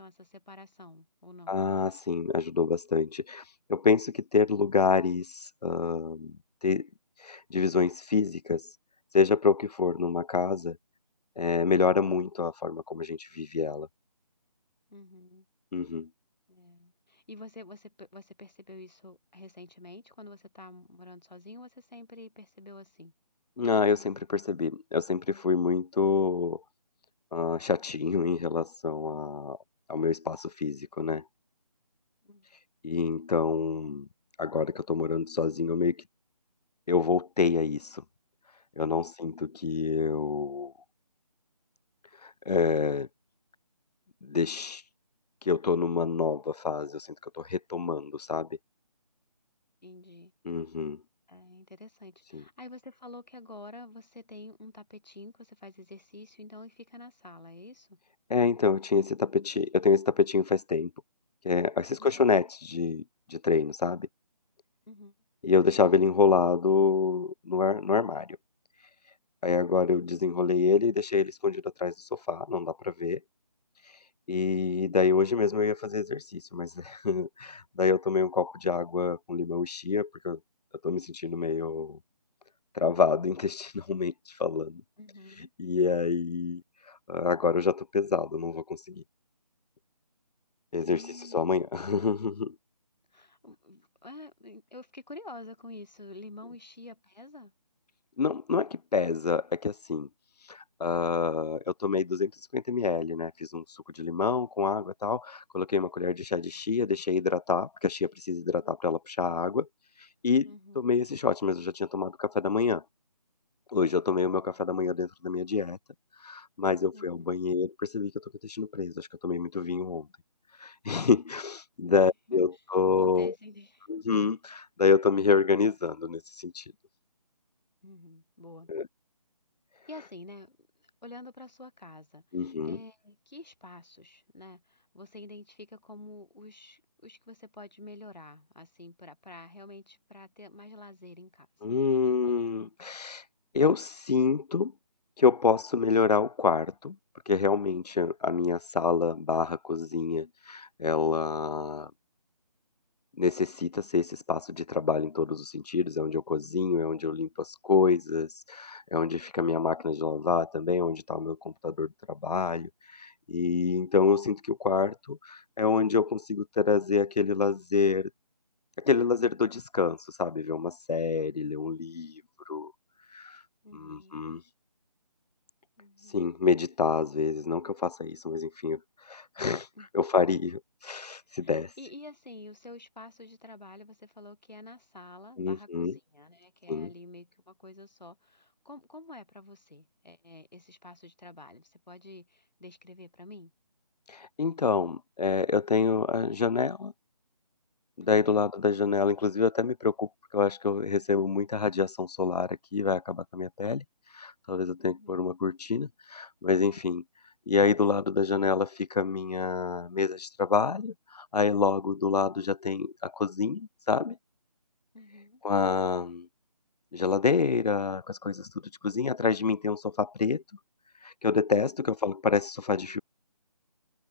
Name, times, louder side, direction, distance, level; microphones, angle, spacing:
voice 1, 0.0-1.6 14.9-15.5 16.5-23.1 32.2-32.5 39.2-39.4 49.8-50.3 51.3-58.0 62.0-62.3 64.9-65.1 85.0-85.5 90.8-91.4 93.1-97.5 108.6-108.7 110.4-110.8 116.9-117.3 121.8-121.9 122.3-122.4 123.0-123.9 127.8-128.7 129.9-130.6 131.0-141.5 173.6-174.2 175.8-176.3 179.8-179.9 181.4-193.5 198.0-198.3 204.8-205.1 214.9-215.4, left 2 dB, 90° left, 7.9 m, -48 dB
voice 2, 1.5-6.3 6.6-6.9 7.2-8.8 9.1-10.8 11.4-13.9 15.7-16.1 23.6-26.6 27.3-29.6 29.9-31.2 32.5-34.1 34.4-36.0 36.9-38.0 38.8-40.7 42.1-43.1 44.2-44.9 45.4-48.5 50.5-51.0 52.3-52.4 58.3-60.9 61.4-63.0 63.3-64.1 65.4-68.4 68.8-69.1 69.4-73.2 73.8-80.4 80.8-82.0 82.7-84.8 85.4-89.0 90.7-92.5 98.2-100.1 100.4-109.7 110.0-110.5 110.8-112.8 113.7-115.8 116.1-120.1 120.5-123.3 123.9-126.7 128.7-128.9 132.3-132.8 141.6-143.3 143.5-144.7 145.2-147.0 147.3-151.9 153.2-168.1 168.8-172.7 173.1-173.4 173.7-174.4 176.0-179.7 179.9-181.7 185.4-186.0 186.7-186.9 194.1-196.9 198.0-214.2 215.4-216.3 216.9-220.4 220.9-223.0, left 5 dB, 70° left, 0.5 m, -27 dB
figure-of-eight pair, 170°, 21 cm